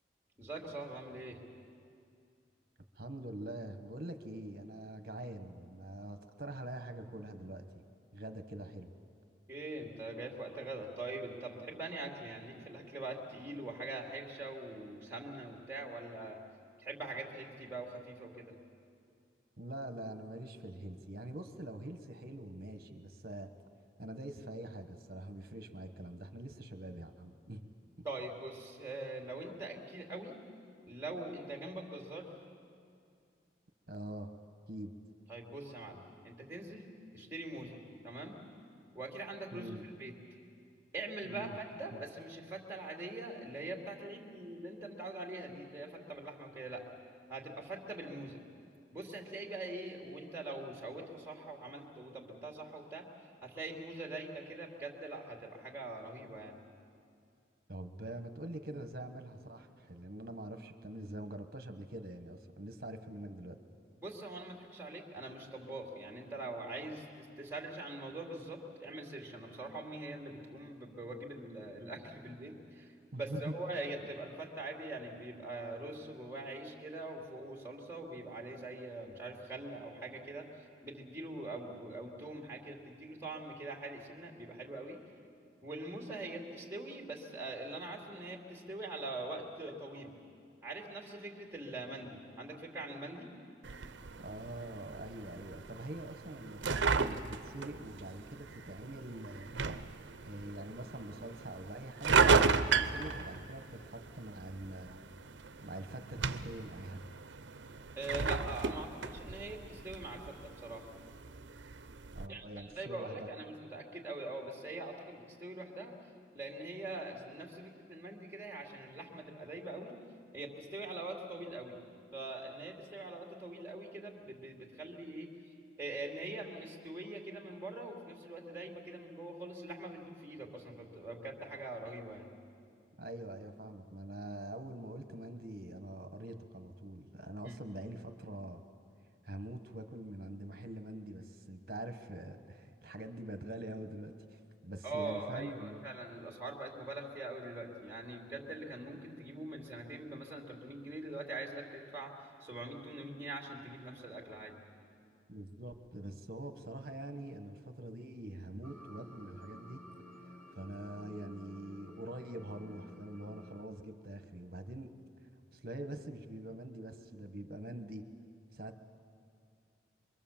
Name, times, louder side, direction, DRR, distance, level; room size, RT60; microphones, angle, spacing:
voice 1, 0.4-1.4 9.5-16.4 16.8-18.5 28.0-30.4 30.9-32.3 35.3-36.8 37.1-37.8 38.0-38.4 38.9-40.2 40.9-46.8 47.3-48.4 48.9-53.1 53.4-56.6 64.0-85.0 85.6-90.1 90.6-93.3 107.9-110.9 112.3-115.9 116.3-120.0 120.3-121.8 122.1-125.3 125.8-132.3 137.4-137.6 144.8-154.6, right 2 dB, 15° right, -1 dB, 2.7 m, -43 dB
voice 2, 3.0-7.6 8.1-8.9 19.6-23.5 24.0-27.7 33.9-34.3 34.7-34.9 39.5-39.8 41.3-41.6 41.9-42.0 57.7-63.6 73.1-73.5 94.2-99.5 100.2-105.0 105.6-107.0 112.1-113.3 133.0-138.6 139.2-145.8 155.3-159.8 160.5-164.9 165.5-168.0 168.5-168.8, right 1 dB, 50° right, 7 dB, 1.3 m, -44 dB
sound 1, 93.6-112.3, right 4 dB, 80° right, 0.7 m, -35 dB
sound 2, 158.6-163.7, left 1 dB, 10° left, 2.2 m, -53 dB
25.0 x 23.5 x 7.4 m, 2.3 s
head